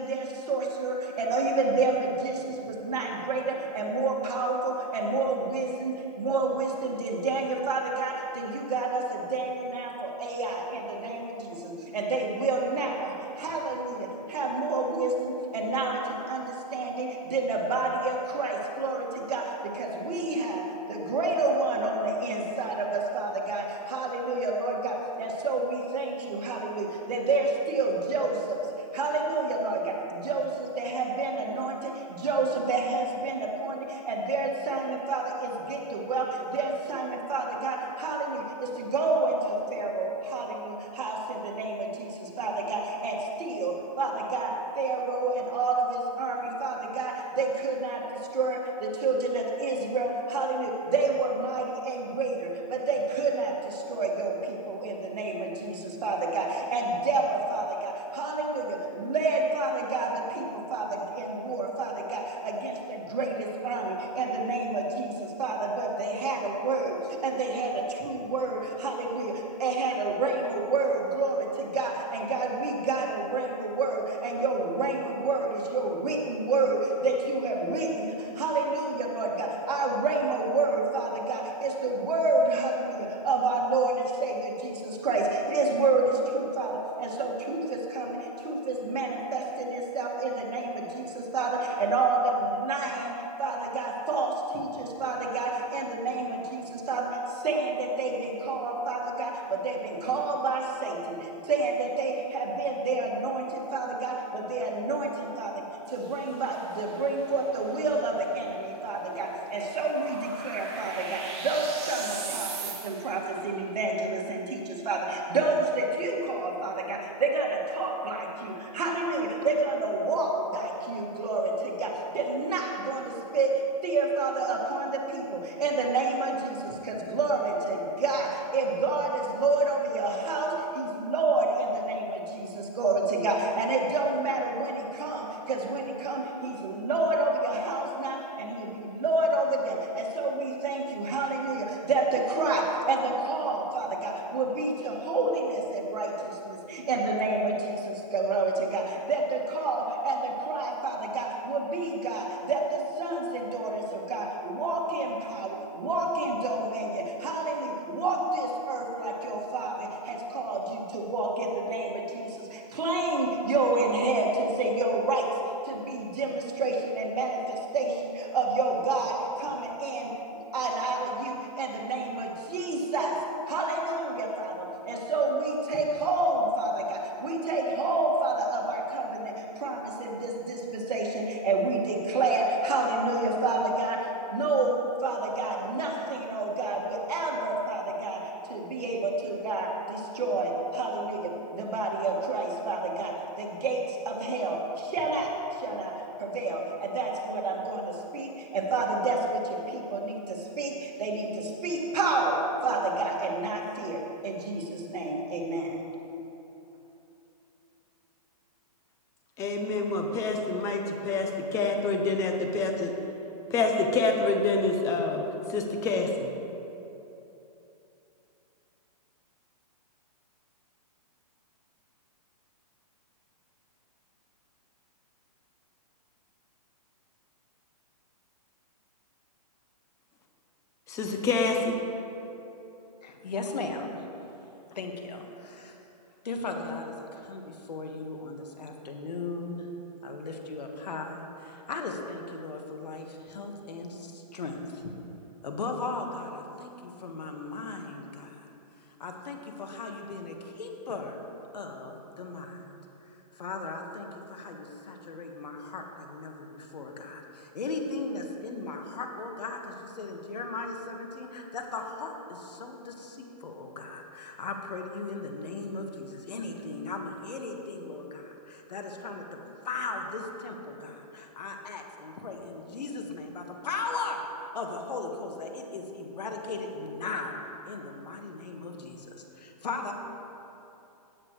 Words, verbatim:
their sorcerer and even their magicians was not greater and more powerful and more wisdom, more wisdom than Daniel, Father God, then you got us a Daniel now for A I in the name of Jesus. And they will never, hallelujah, have more wisdom and knowledge and understanding than the body of Christ. Glory to God, because we have the greater one on the inside of us, Father God. Hallelujah, Lord God. And so we thank you, hallelujah, that there's still Josephs. Hallelujah, Lord God. Joseph that have been anointed, Joseph that has been appointed, and their assignment, Father, is get the wealth. Their assignment, Father God, hallelujah, is to go into Pharaoh, hallelujah, house in the name of Jesus, Father God, and steal, Father God, Pharaoh and all of his army, Father God. They could not destroy the children of Israel, hallelujah. They were mighty and greater, but they could not destroy your people in the name of Jesus, Father God. And Deborah, Father God, hallelujah, led, Father God, the people, Father, in war, Father God, against the greatest army in the name of Jesus, Father. But they had a word, and they had a true word, hallelujah. They had a rhema word, glory to God. And God, we got a rhema word, and your rhema word is your written word that you have written, hallelujah, Lord God. Our rhema word, Father God, is the word, hallelujah, of our Lord and Savior Jesus Christ. His word is true, Father, and so truth is coming. Truth is manifesting itself in the name of Jesus, Father, and all the lying, Father God, false teachers, Father God, in the name of Jesus, Father, saying that they've been called, Father God, but they've been called by Satan, saying that they have been their anointed, Father God, but they're anointed, Father, to bring back, to bring forth the will of the enemy, Father God. And so we declare, Father God, those some apostles and prophets and evangelists and teachers, Father, those that you call, Father God, they're going to talk like you. Hallelujah. They're going to walk like you. Glory to God. They're not going to spit fear, Father, upon the people in the name of Jesus, because glory to God. If God is Lord over your house, he's Lord in the name of Jesus. Glory to God. And it don't matter when he comes, because when he comes, he's Lord over your house now, and he'll be Lord over them. And so we thank you, hallelujah, that the cry and the call, Father God, will be to holiness and righteousness in the name of Jesus. Glory to God. That the call and the cry, Father God, will be, God, that the sons and daughters of God walk in power, walk in dominion. Hallelujah. Walk this earth like your Father has called you to walk in the name of Jesus. Claim your inheritance and your rights to be demonstration and manifestation of your God coming in and out of you in the name of Jesus. Hallelujah, Father. And so we take hold, Father God. We take hold, Father, of our covenant promise in this dispensation, and we declare, hallelujah, Father God, no, Father God, nothing, oh God, will ever, Father God, to be able to, God, destroy, hallelujah, the body of Christ, Father God. The gates of hell shall not, shall not prevail. And that's what I'm going to speak. And Father, that's what your people need to speak. They need to speak power, Father God, and not fear. In Jesus' name, amen. Amen. We'll pass the mic to Pastor Catherine. Then after Pastor, Pastor Catherine, then is uh, Sister Cassie. Sister Cassie? Yes, ma'am. Thank you. Dear Father God, as I come before you on this afternoon, I lift you up high. I just thank you, Lord, for life, health, and strength. Above all, God, I thank you for my mind, God. I thank you for how you've been a keeper of the mind. Father, I thank you for how you saturate my heart like never before, God. Anything that's in my heart, oh God, because you said in Jeremiah seventeen that the heart is so deceitful, oh God. I pray to you in the name of Jesus. Anything, I mean anything, Lord God, that is trying to defile this temple, God, I ask and pray in Jesus' name by the power of the Holy Ghost that it is eradicated now in the mighty name of Jesus. Father,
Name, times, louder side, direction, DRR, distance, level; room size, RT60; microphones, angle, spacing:
voice 1, 0.0-28.6 28.9-123.5 123.8-165.3 165.6-170.1 170.5-173.2 173.5-195.9 196.2-205.8, right 3 dB, 70° right, -1 dB, 2.1 m, -29 dB
sound 1, 105.9-113.3, right 5 dB, 40° right, 1.6 m, -41 dB
voice 2, 209.4-212.9 213.5-215.2 215.5-216.3 230.9-231.8, left 3 dB, 15° left, 3 dB, 0.7 m, -27 dB
voice 3, 233.0-234.0 234.7-235.7 236.2-239.6 240.0-244.8 245.4-248.5 249.0-251.2 251.5-252.8 253.4-277.4 277.6-279.9, left 3 dB, 75° left, 3 dB, 1.7 m, -37 dB
16.0 x 8.9 x 3.2 m, 3.0 s
hypercardioid pair, 155°, 21 cm